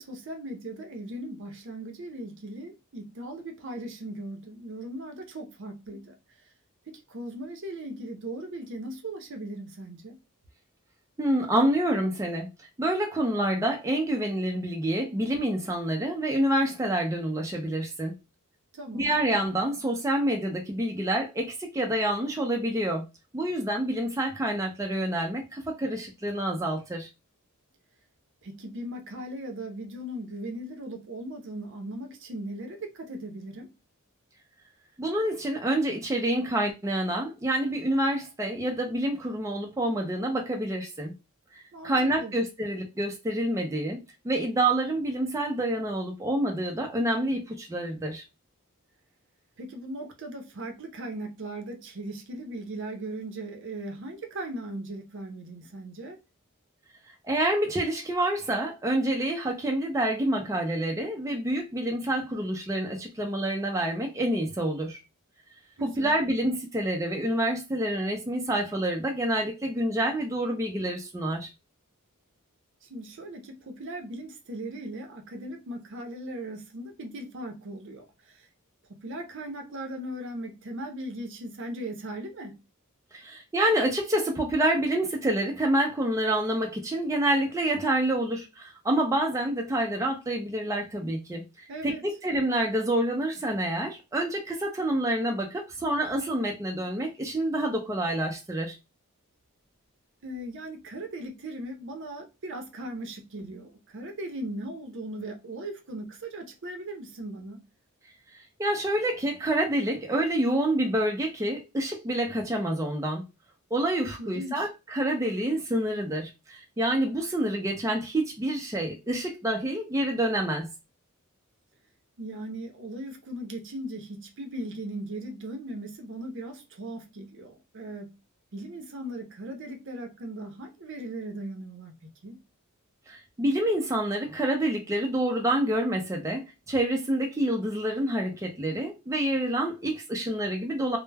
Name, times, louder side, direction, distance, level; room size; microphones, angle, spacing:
voice 1, 0.0-6.1 6.9-10.2 18.7-19.1 28.4-33.7 41.7-41.9 42.2-42.3 49.6-56.2 65.8-66.2 72.8-78.5 79.0-82.6 91.7-92.0 100.2-107.7 114.2-114.7 122.2-128.2 128.5-131.9 132.2-132.4, right 1 dB, 60° right, 0.6 m, -38 dB
voice 2, 11.2-12.5 12.8-18.1 18.9-23.1 23.3-27.1 35.0-41.1 41.5-44.0 44.2-48.2 57.2-65.0 65.8-71.5 83.1-91.4 91.8-98.8 108.6-113.2 113.7-120.7 133.1-141.0, right 1 dB, 15° right, 0.4 m, -27 dB
2.1 x 2.1 x 3.2 m
head